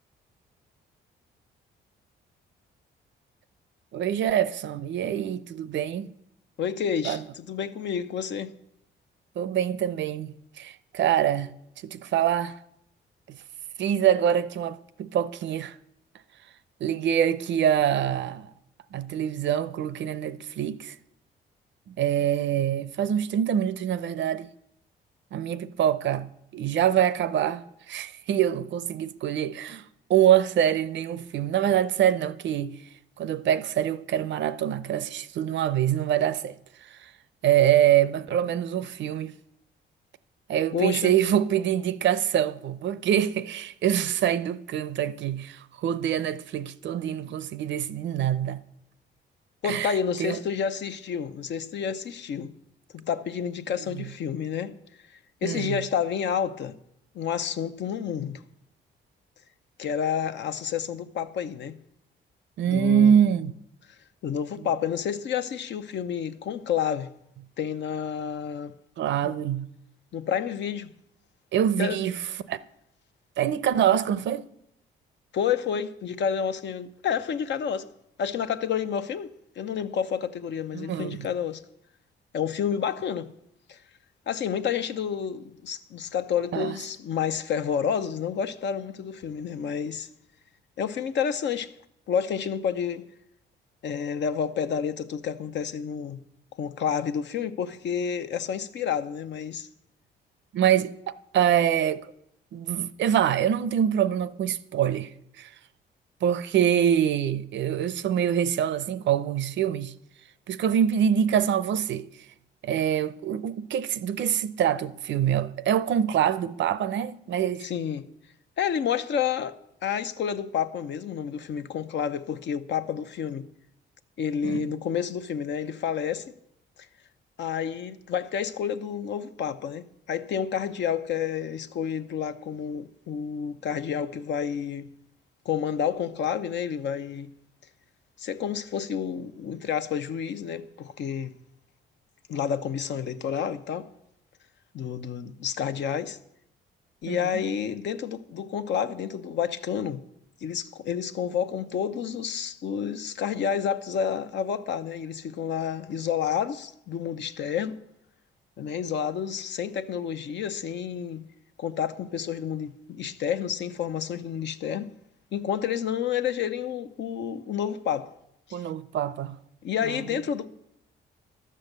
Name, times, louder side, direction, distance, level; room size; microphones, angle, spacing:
voice 1, 3.9-6.1 7.0-7.2 9.4-11.5 11.8-12.6 13.3-13.4 13.8-15.7 16.8-18.5 18.9-20.9 21.9-24.5 25.3-29.8 30.1-32.7 33.2-36.6 36.9-37.1 37.4-39.3 40.5-48.6 49.6-50.4 53.9-54.1 55.4-55.8 62.6-63.5 69.0-69.7 71.5-72.2 72.5-72.6 73.4-74.4 80.7-81.3 86.5-86.7 100.5-102.1 102.5-105.1 105.4-105.5 106.2-109.9 110.5-112.1 112.6-117.6 124.4-124.7 147.1-147.4 168.5-169.4 169.8-170.0, right 10 dB, 65° right, 0.6 m, -25 dB
voice 2, 6.6-8.5 40.7-41.1 49.6-52.5 52.9-54.7 55.4-56.8 57.1-58.4 59.8-61.8 62.7-63.2 64.2-67.1 67.6-68.7 69.2-69.3 70.1-70.9 71.8-72.0 75.3-77.9 78.2-79.3 79.6-81.6 82.3-83.3 83.7-83.8 84.3-90.1 90.8-91.7 92.1-93.0 93.8-96.2 96.6-99.7 117.6-118.1 118.6-119.5 119.8-123.5 124.2-126.3 127.4-134.9 135.4-137.3 138.2-141.3 142.3-143.9 144.7-146.2 147.0-150.0 150.4-157.8 158.6-161.2 161.6-164.9 165.3-168.1 168.5-168.6 169.6-170.5, left 8 dB, 65° left, 0.7 m, -29 dB
12.0 x 7.6 x 6.6 m
cardioid pair, 90°, 20 cm